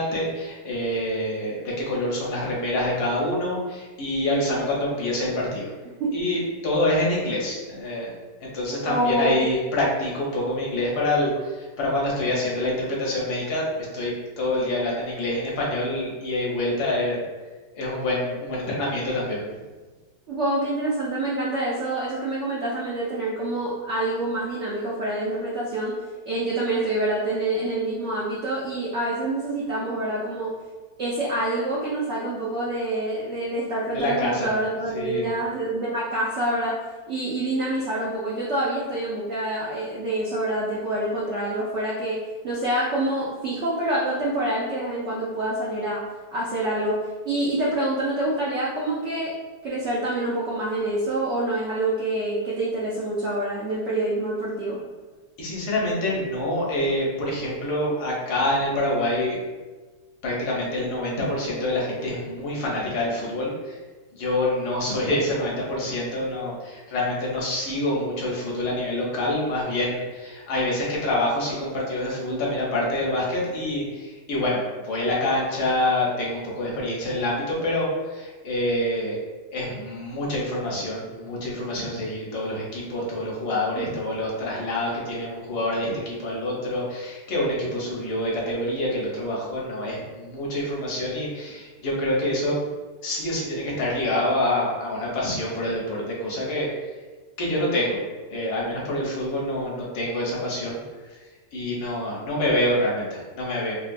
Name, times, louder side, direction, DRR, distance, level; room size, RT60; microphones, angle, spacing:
voice 1, 0.0-5.7 6.1-8.1 8.4-13.6 13.9-17.2 17.7-19.4 33.9-34.5 34.9-35.3 55.4-59.4 60.2-63.8 64.1-79.2 79.5-92.6 93.0-96.7 97.4-98.0 98.3-101.2 101.5-103.8, left 1 dB, 70° left, -4 dB, 1.3 m, -26 dB
voice 2, 8.8-9.4 20.3-25.9 26.3-30.5 31.0-36.8 37.1-46.0 46.3-47.0 47.2-49.3 49.6-54.8 83.8-83.9, right 1 dB, 80° right, -6 dB, 0.6 m, -26 dB
3.5 x 2.2 x 2.5 m, 1.3 s
omnidirectional pair, 1.8 m